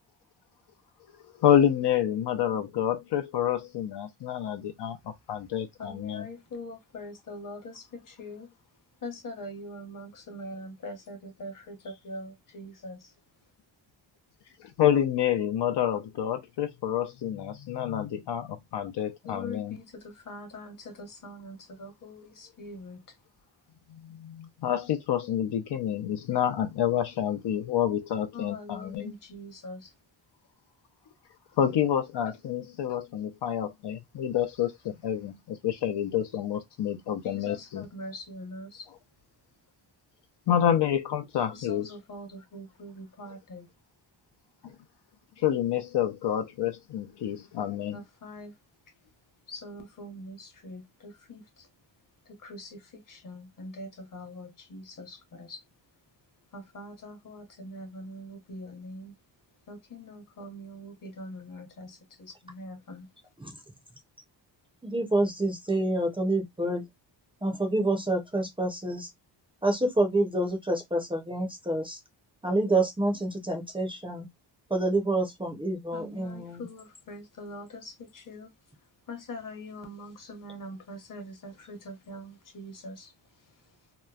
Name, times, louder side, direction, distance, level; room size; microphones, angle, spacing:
voice 1, 1.4-5.0 5.3-6.3 14.6-19.8 24.0-29.1 31.6-37.9 38.9-39.0 40.5-41.9 44.6-44.7 45.4-48.0, left 10 dB, 65° left, 0.6 m, -28 dB
voice 2, 5.8-8.5 9.0-13.1 19.2-23.0 28.3-29.9 37.2-38.9 41.5-43.7 47.9-48.5 49.5-51.7 52.4-55.6 56.5-59.1 59.7-63.1 75.9-78.5 79.1-83.1, left 1 dB, 45° left, 1.1 m, -43 dB
voice 3, 64.8-66.8 67.4-69.1 69.6-72.0 72.4-74.3 74.7-76.6, right 2 dB, 10° right, 0.6 m, -27 dB
3.0 x 2.1 x 2.3 m
wide cardioid pair, 135°, 44 cm